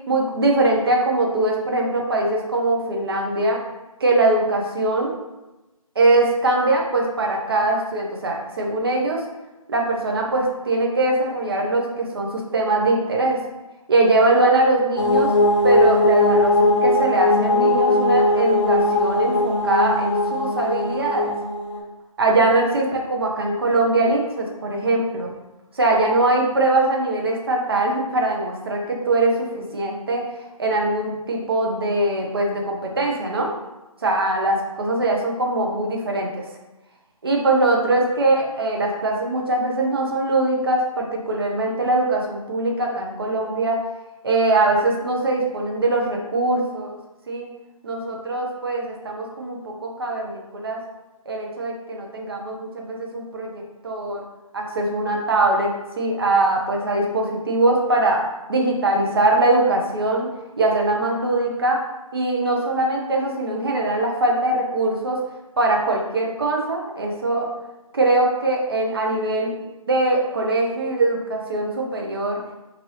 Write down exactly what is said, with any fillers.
muy diferente a como tú ves, por ejemplo, países como Finlandia, que la educación es, cambia pues para cada estudiante, o sea, según ellos, la persona pues tiene que desarrollar los que son sus temas de interés, y allá evalúan a los niños, pero la evaluación que se le hace al niño es una educación enfocada en sus habilidades. Allá no existe como acá en Colombia el I C F E S, por ejemplo. O sea, ya no hay pruebas a nivel estatal para demostrar que tú eres suficiente en algún tipo de, pues, de competencia, ¿no? O sea, las cosas allá son como muy diferentes. Y pues lo otro es que eh, las clases muchas veces no son lúdicas, particularmente la educación pública acá en Colombia, eh, a veces no se disponen de los recursos, ¿sí? Nosotros pues estamos como un poco cavernícolas, el hecho de que no tengamos muchas veces un proyector, acceso a una tablet, ¿sí? a, pues, a dispositivos para digitalizar la educación y hacerla más lúdica. Y no solamente eso, sino en general la falta de recursos para cualquier cosa. Eso creo que en, a nivel de colegio y de educación superior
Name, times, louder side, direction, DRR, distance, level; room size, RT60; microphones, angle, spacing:
voice 1, 0.1-3.6 4.0-5.1 6.0-9.2 9.7-13.4 13.9-15.3 15.6-21.3 22.2-25.3 25.7-30.2 30.6-33.5 34.0-36.5 37.2-43.8 44.2-47.0 47.3-47.5 47.8-50.8 51.3-54.2 54.5-55.7 56.0-58.2 58.5-60.3 60.6-61.8 62.1-65.2 65.6-67.5 67.9-69.5 69.9-72.4, right 2 dB, 40° right, 0 dB, 0.6 m, -21 dB
sound 1, 15.0-21.8, left 2 dB, 55° left, 0.5 m, -19 dB
3.1 x 2.6 x 2.8 m, 1.0 s
figure-of-eight pair, 155°, 19 cm